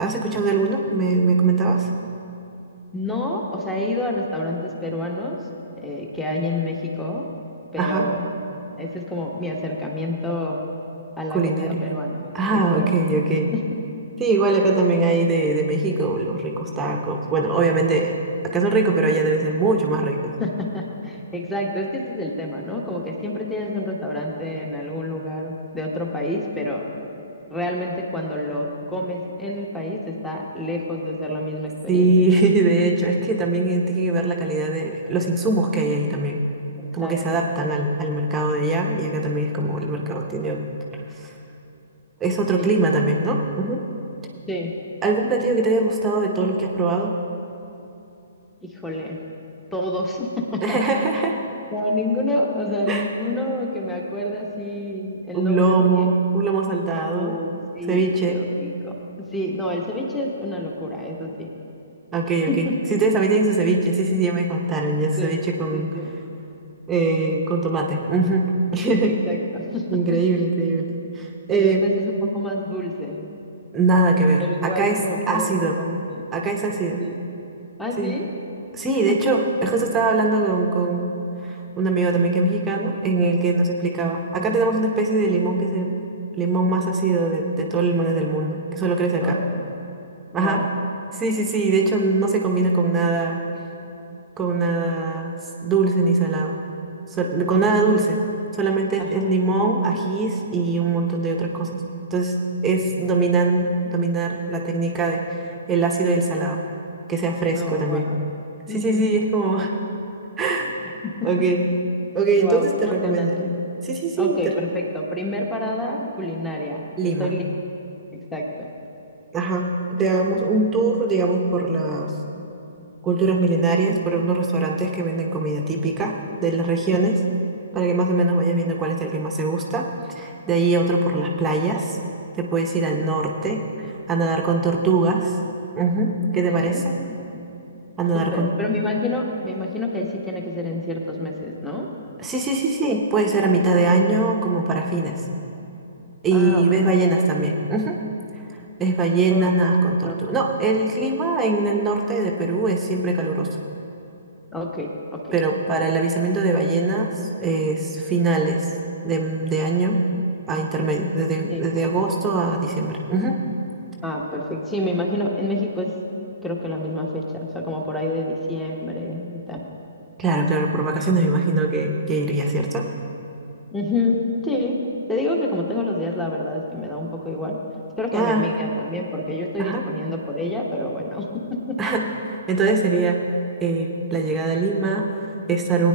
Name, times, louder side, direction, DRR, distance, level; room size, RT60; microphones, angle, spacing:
voice 1, 0.0-1.9 7.8-8.1 11.3-11.8 12.3-13.5 14.2-18.1 18.4-20.3 31.9-36.4 36.9-40.6 41.2-41.3 42.2-43.8 45.0-47.2 50.6-51.4 52.9-53.1 55.3-57.4 57.9-58.4 62.1-65.9 66.9-68.5 68.7-69.2 69.9-71.8 73.7-75.0 75.3-75.8 76.3-77.0 78.0-78.2 78.7-81.1 81.4-86.0 86.3-89.4 90.3-90.6 91.1-93.4 94.4-95.3 95.6-96.6 97.1-98.2 98.6-101.8 102.1-102.3 102.6-106.6 107.1-108.0 108.7-109.7 110.4-110.7 111.2-111.6 112.1-113.5 113.8-114.4 117.0-117.3 119.3-122.1 123.0-127.2 127.7-129.9 130.2-132.0 132.3-135.4 135.8-136.8 138.0-138.5 142.2-145.2 146.2-147.9 148.8-153.5 155.3-158.7 159.0-160.0 160.5-163.4 170.2-172.9 178.1-178.5 179.6-179.8 181.8-183.2 183.6-185.9, right 3 dB, 15° right, 0 dB, 0.8 m, -21 dB
voice 2, 2.9-5.4 5.8-7.3 7.7-8.2 8.8-10.6 11.2-12.2 12.5-12.9 13.5-13.6 18.7-18.8 20.4-26.9 27.5-32.1 36.8-37.1 42.6-42.7 44.5-44.7 48.7-49.2 49.7-50.8 51.7-56.1 57.1-58.9 59.3-61.5 62.5-62.9 65.2-65.4 65.7-66.1 69.0-69.8 70.1-70.2 71.5-73.2 74.4-76.2 77.0-77.2 77.8-78.3 79.2-79.3 89.2-89.6 90.3-90.6 99.0-99.3 107.5-108.2 108.7-109.0 112.4-113.5 114.2-117.5 118.3-118.4 126.9-127.0 136.4-137.4 138.1-141.9 146.3-146.9 149.3-150.2 154.5-155.3 161.4-161.7 164.0-165.9 166.4-169.6 173.7-174.8 175.1-177.6 178.0-181.3, left 1 dB, 5° left, -1 dB, 1.0 m, -28 dB
18.5 x 9.6 x 2.2 m, 2.8 s
figure-of-eight pair, 125°, 0 cm